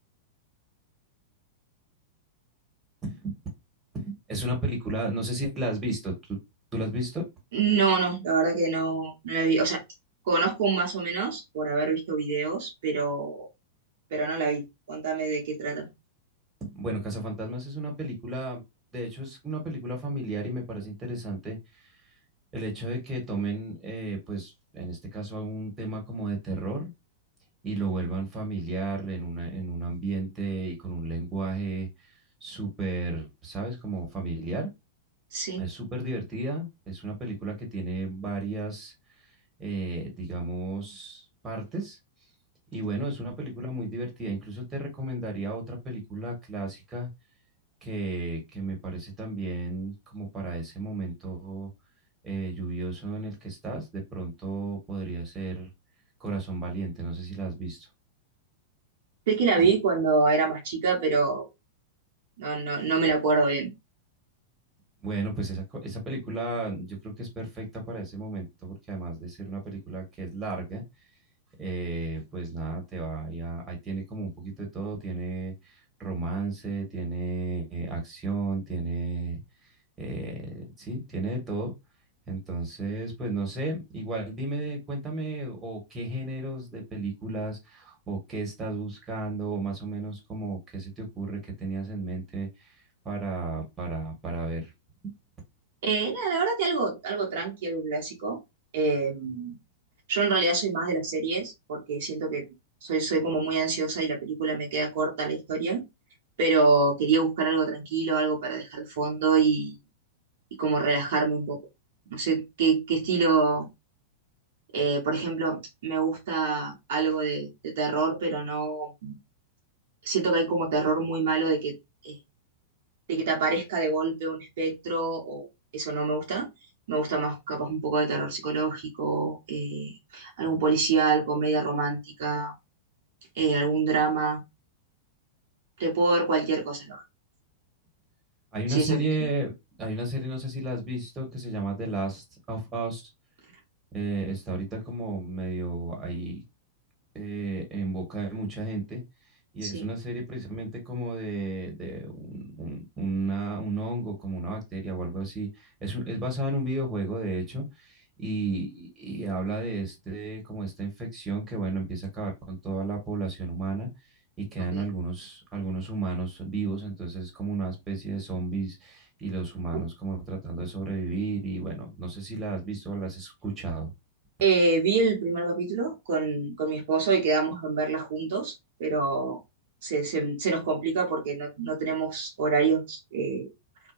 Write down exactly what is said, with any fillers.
Es una película, no sé si la has visto. ¿Tú, tú la has visto? No, no, la verdad que no, no la vi. O sea, conozco más o menos por haber visto videos, pero, pero no la vi. Contame de qué trata. Bueno, Cazafantasmas es una película, de hecho es una película familiar y me parece interesante el hecho de que tomen, eh, pues en este caso, un tema como de terror y lo vuelvan familiar en una, en un ambiente y con un lenguaje súper, ¿sabes? Como familiar. Es Sí. súper divertida, es una película que tiene varias, eh, digamos, partes. Y bueno, es una película muy divertida. Incluso te recomendaría otra película clásica que, que me parece también como para ese momento eh, lluvioso en el que estás. De pronto podría ser Corazón Valiente, no sé si la has visto. Sé que la vi cuando era más chica, pero no, no, no me la acuerdo bien. Bueno, pues esa, co- esa película yo creo que es perfecta para ese momento porque además de ser una película que es larga, eh, pues nada, te va, ya, ahí tiene como un poquito de todo, tiene romance, tiene eh, acción, tiene, eh, sí, tiene de todo. Entonces, pues no sé, igual dime, cuéntame o qué géneros de películas o qué estás buscando o más o menos como qué se te ocurre, qué tenías en mente para, para, para ver. Eh, nada, la verdad que algo, algo tranqui, algo clásico. Eh, yo en realidad soy más de las series, porque siento que soy, soy como muy ansiosa y la película me queda corta la historia, pero quería buscar algo tranquilo, algo para dejar al fondo y, y como relajarme un poco. No sé qué, qué estilo, eh, por ejemplo, me gusta algo de, de terror, pero no, siento que hay como terror muy malo de que eh, de que te aparezca de golpe un espectro, o eso no me gusta. Me gusta más capaz un poco de terror psicológico, eh, algún policial, comedia romántica, eh, algún drama. Te puedo ver cualquier cosa, ¿no? Hay una Sí, eso. serie, hay una serie, no sé si la has visto, que se llama The Last of Us. Eh, está ahorita como medio ahí eh, en boca de mucha gente. Y es una Sí. serie precisamente como de, de un, un- una- un hongo, como una bacteria o algo así. Es, un- es basada en un videojuego, de hecho, y, y habla de este, como esta infección que, bueno, empieza a acabar con toda la población humana y quedan Ok. algunos, algunos humanos vivos, entonces es como una especie de zombies y los humanos como tratando de sobrevivir y bueno, no sé si la has visto o la has escuchado. Eh, vi el primer capítulo con, con mi esposo y quedamos en verla juntos, pero se, se- se nos complica porque no, no tenemos horarios eh,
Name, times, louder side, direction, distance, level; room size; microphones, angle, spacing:
voice 1, 3.0-3.4 3.9-6.4 6.7-7.2 16.6-18.6 18.9-21.9 22.5-26.9 27.6-32.1 32.4-34.7 35.6-38.9 39.6-42.0 42.7-47.1 47.8-51.7 52.2-55.7 56.2-57.9 59.6-59.7 65.0-70.8 71.6-79.4 80.0-81.7 82.3-92.7 93.0-94.7 95.0-95.1 138.5-139.5 139.8-143.0 143.9-146.4 147.1-149.0 149.5-163.9 164.4-173.9, right 2 dB, 20° right, 1.3 m, -33 dB
voice 2, 7.5-9.8 10.3-13.5 14.1-15.9 35.3-35.6 59.3-61.5 62.4-63.7 95.8-98.4 98.7-99.5 100.1-102.5 102.8-105.8 106.4-109.8 110.6-111.6 112.1-113.7 114.7-119.2 120.0-121.7 122.0-122.2 123.1-125.5 125.7-126.5 126.9-132.5 133.3-134.4 135.8-137.0 138.7-139.0 149.6-149.9 164.7-164.8 169.7-169.8 174.4-178.5 178.8-179.4 179.8-183.5, right 4 dB, 65° right, 0.9 m, -26 dB
2.7 x 2.2 x 2.3 m
hypercardioid pair, 105°, 0 cm